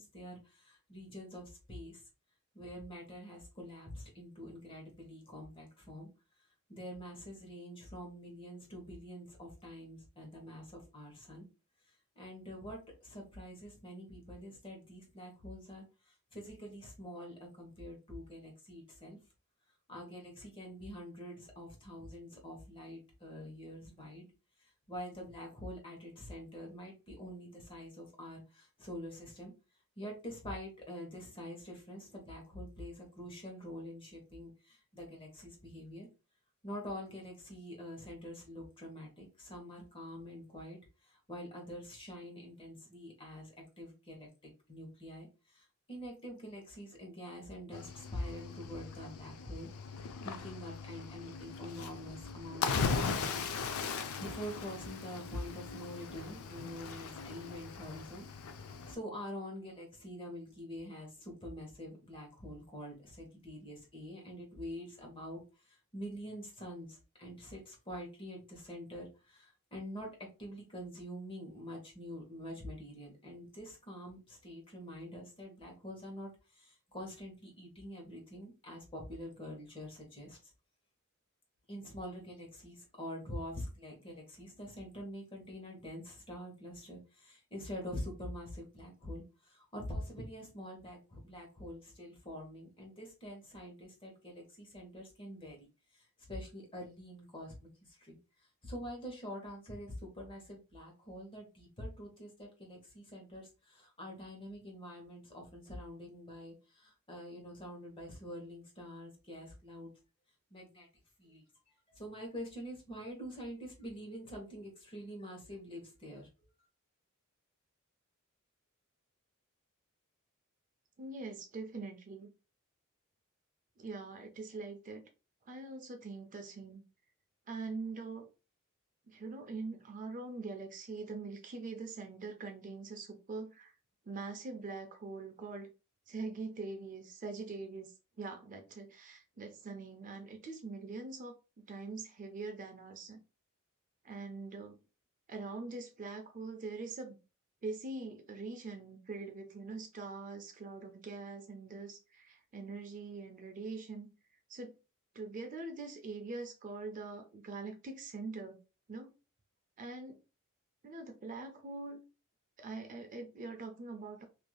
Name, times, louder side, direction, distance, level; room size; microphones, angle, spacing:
voice 1, 0.0-2.0 2.5-6.1 6.7-11.5 12.2-19.2 19.9-24.3 24.6-29.5 30.0-36.1 36.6-49.7 50.2-53.8 54.2-58.3 58.8-80.4 81.7-95.7 95.9-98.2 98.6-109.9 110.5-110.9 111.2-111.4 111.9-116.3, equal, 25° left, 1.1 m, -46 dB
Cricket / Waves surf, 47.7-58.9, left 5 dB, 70° left, 0.4 m, -39 dB
voice 2, 121.0-122.3 123.8-125.0 125.5-126.8 127.5-128.3 129.1-133.7 134.1-135.7 136.1-141.3 141.7-143.2 144.0-144.8 145.3-147.2 147.6-154.1 154.5-154.8 155.1-158.6 158.9-159.1 159.8-160.2 160.8-162.0 162.6-164.3, right 3 dB, 35° right, 0.4 m, -43 dB
3.1 x 2.6 x 2.2 m
head